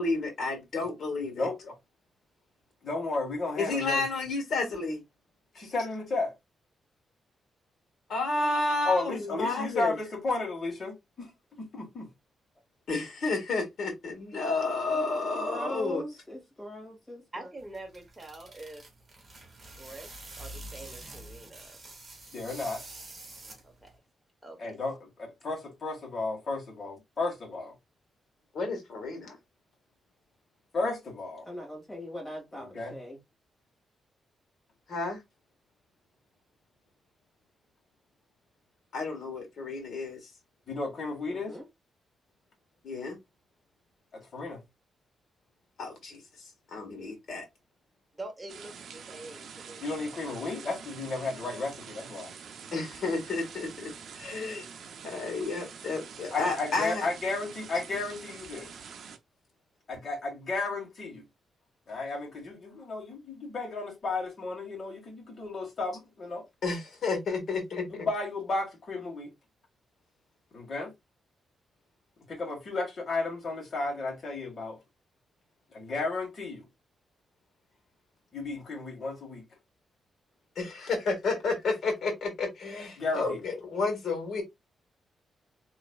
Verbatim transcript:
believe it. I don't believe nope. it. Don't worry, we're gonna. Is he lying on you, Cecily? She said it in the chat. Oh, oh Alicia, Alicia, you sound disappointed, Alicia. No. Gross. It's gross. It's gross. I can never tell if bricks are the same as Serena. They're not. Okay. Okay. And don't. First, first of all, first of all, first of all. What is Serena? First of all. I'm not gonna tell you what I thought okay. of Shay. Huh? I don't know what Farina is. You know what cream of wheat is? Mm-hmm. Yeah. That's Farina. Oh, Jesus. I don't even eat that. Don't it looks the same. You don't eat cream of wheat? That's because you never had the right recipe. That's why. uh, yep, yep, yep. I, I, I, I, I guarantee I guarantee you this. I, I guarantee you. All right? I mean, because you, you, you know, you, you banged on the spy this morning. You know, you could, you could do a little something, you know. You buy you a box of cream of wheat. Okay? Pick up a few extra items on the side that I tell you about. I guarantee you, you'll be eating cream of wheat once a week. Guaranteed. Okay, once a week.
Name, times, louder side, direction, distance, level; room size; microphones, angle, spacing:
voice 1, 0.0-1.5 3.6-5.0 8.1-10.0 12.9-16.0 28.5-29.4 34.9-35.2 38.9-40.3 42.8-43.2 45.8-47.4 52.7-54.7 55.0-57.1 66.6-68.1 80.5-84.4, left 3 dB, 60° left, 1.6 m, -31 dB
voice 2, 2.8-4.0 5.5-6.3 8.8-11.3 11.6-12.1 22.3-22.8 24.6-27.7 30.7-31.5 32.5-32.9 40.7-41.6 44.1-44.6 49.8-52.3 56.3-58.8 59.9-61.2 61.9-66.4 67.9-69.3 70.5-70.9 72.3-74.8 75.7-76.7 78.3-79.4 83.0-83.4, left 3 dB, 40° left, 1.7 m, -33 dB
voice 3, 15.3-17.5 31.5-33.2 41.3-41.7, left 1 dB, 10° left, 2.1 m, -41 dB
voice 4, 17.3-18.8 19.7-20.1 20.4-21.8 23.6-23.9 24.4-24.8 48.1-49.8, right 2 dB, 15° right, 1.0 m, -45 dB
sound 1, 17.6-23.9, right 2 dB, 30° right, 1.6 m, -46 dB
sound 2, 48.5-59.2, right 6 dB, 65° right, 0.6 m, -46 dB
4.0 x 3.1 x 2.3 m
wide cardioid pair, 140°, 0 cm